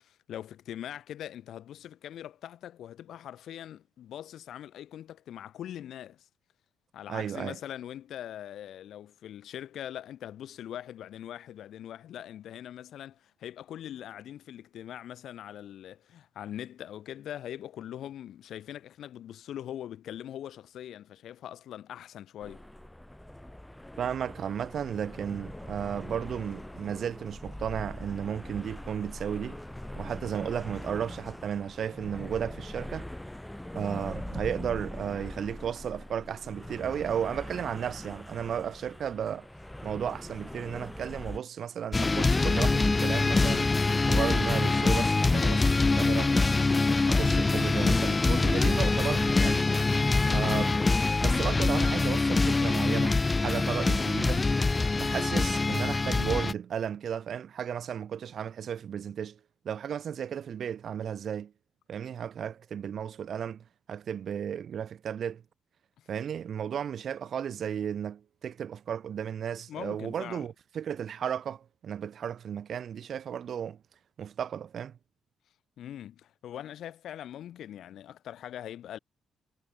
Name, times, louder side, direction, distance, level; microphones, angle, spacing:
voice 1, 0.0-6.3 6.9-22.6 50.2-50.6 66.0-66.1 69.7-70.5 75.8-79.0, left 11 dB, 70° left, 4.0 m, -42 dB
voice 2, 7.1-7.6 24.0-29.6 30.0-33.1 33.7-39.5 39.8-43.7 44.0-46.6 47.1-49.6 50.3-50.8 51.1-54.5 55.0-59.4 59.6-61.5 61.9-65.4 66.1-73.8 74.2-75.0, right 8 dB, 60° right, 4.5 m, -34 dB
sound 1, 22.4-41.4, left 1 dB, 5° left, 2.5 m, -42 dB
sound 2, 41.9-56.5, left 3 dB, 25° left, 0.4 m, -24 dB
cardioid pair, 90°, 0 cm